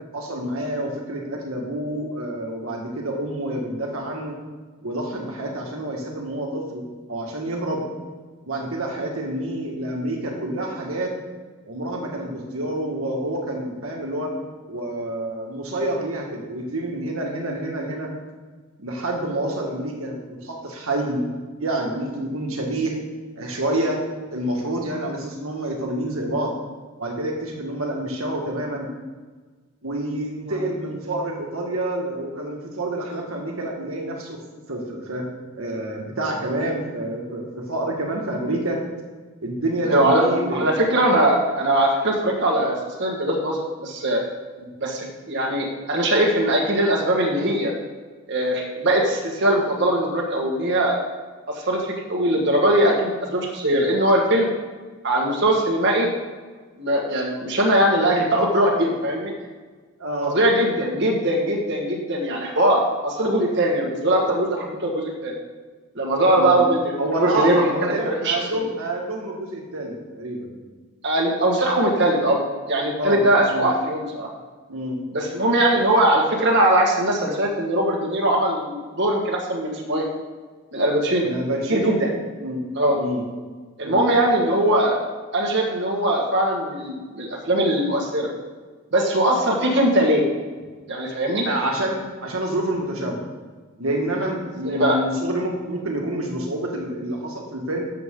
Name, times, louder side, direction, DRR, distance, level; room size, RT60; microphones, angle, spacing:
voice 1, 0.1-4.4 4.8-6.8 7.1-7.8 8.5-11.1 11.7-14.3 14.7-18.1 18.8-21.2 21.6-23.0 23.4-26.5 27.0-28.9 29.8-34.4 34.7-35.3 35.6-38.8 39.4-40.7 44.6-44.7 60.0-60.4 66.4-66.6 67.0-70.5 73.0-73.2 73.5-73.7 74.7-75.0 81.2-82.0 82.4-82.6 82.9-83.2 83.8-84.0 91.5-93.2 93.8-97.8, right 1 dB, 80° right, 0 dB, 1.9 m, -28 dB
voice 2, 39.9-40.3 40.5-44.2 44.8-47.7 48.3-51.0 51.6-54.5 55.0-56.1 56.8-59.3 60.2-65.3 66.0-67.9 68.2-68.4 71.0-72.4 72.7-74.3 75.1-80.1 80.7-81.3 81.7-82.1 82.8-83.0 83.8-85.0 85.3-88.3 88.9-90.2 90.9-91.5 94.6-95.0, right 1 dB, 55° right, -1 dB, 1.8 m, -21 dB
13.0 x 7.5 x 3.9 m, 1.4 s
head